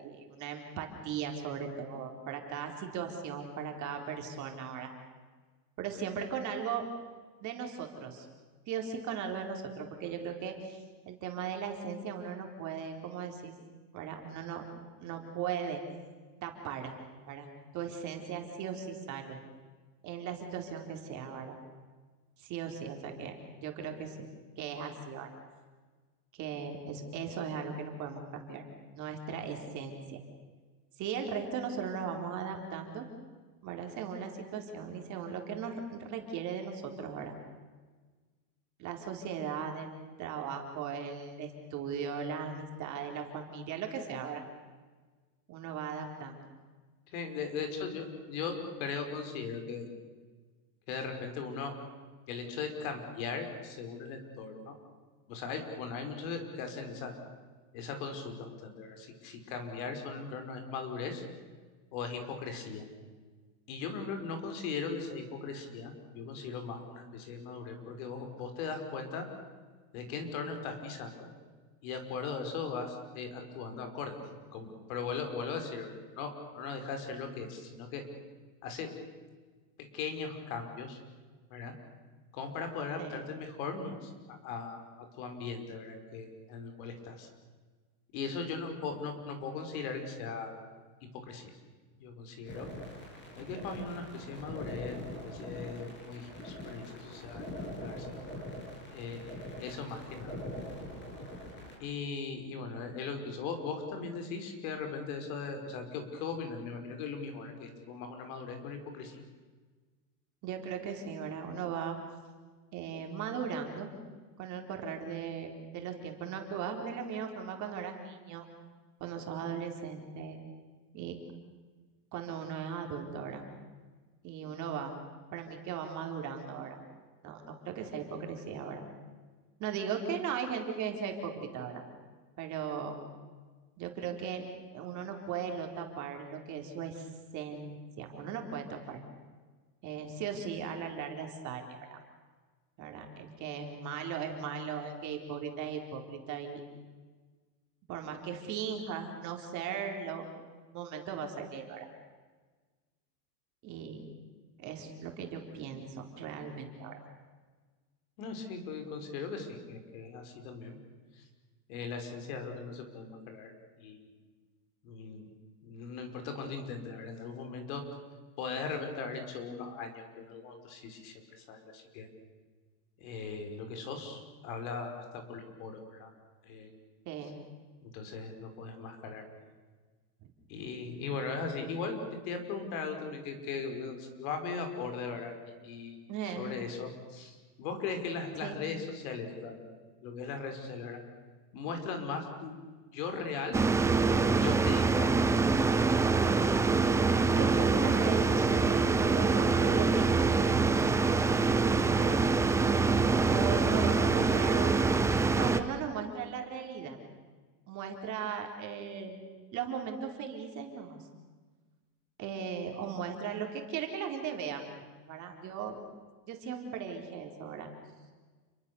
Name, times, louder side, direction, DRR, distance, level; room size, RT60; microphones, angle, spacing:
voice 1, 0.0-4.9 5.8-6.9 7.4-8.3 8.7-13.5 13.9-14.7 15.0-15.8 16.4-16.9 17.3-19.4 20.0-21.6 22.4-23.3 23.6-24.3 24.6-25.4 26.3-28.6 28.9-30.2 31.0-33.1 33.6-37.3 38.8-39.9 40.2-44.4 45.5-46.3 83.0-83.2 110.4-112.0 112.7-113.9 114.4-118.5 119.0-120.4 120.9-121.2 122.1-123.4 124.2-125.0 125.3-126.8 127.2-128.8 129.6-131.9 132.4-133.0 133.8-134.4 134.7-137.1 137.3-139.0 139.8-142.0 142.8-146.6 147.9-150.5 150.7-151.9 153.6-154.1 154.6-157.0 177.1-177.4 186.1-186.5 188.4-188.6 197.2-201.2 201.8-202.2 203.2-204.8 205.1-207.0 207.7-209.2 209.5-211.1 212.2-214.7 215.1-215.8 216.3-217.7, right 7 dB, 35° right, 3 dB, 4.0 m, -38 dB
voice 2, 47.1-49.9 50.9-51.7 52.3-54.7 55.3-57.1 57.7-61.2 61.9-62.9 63.7-69.3 69.9-71.3 71.8-74.2 74.5-78.0 78.6-78.9 79.8-81.0 81.5-81.7 82.3-87.3 88.1-90.6 91.2-91.5 92.0-92.7 93.4-98.2 98.9-99.2 99.6-100.4 101.8-109.2 158.2-160.8 161.2-161.3 161.7-163.5 163.8-164.0 164.8-165.3 165.6-167.8 168.4-172.1 173.0-176.1 176.4-176.7 177.8-179.2 180.5-182.0 182.2-189.6 190.0-191.0 191.5-192.5 192.9-193.6 193.9-195.2, left 5 dB, 55° left, 6 dB, 5.4 m, -39 dB
sound 1, 92.5-101.8, equal, 20° left, 7.9 m, -43 dB
sound 2, 193.5-205.6, right 4 dB, 5° right, 0.7 m, -25 dB
29.5 x 23.0 x 7.0 m, 1.4 s
supercardioid pair, 145°, 50 cm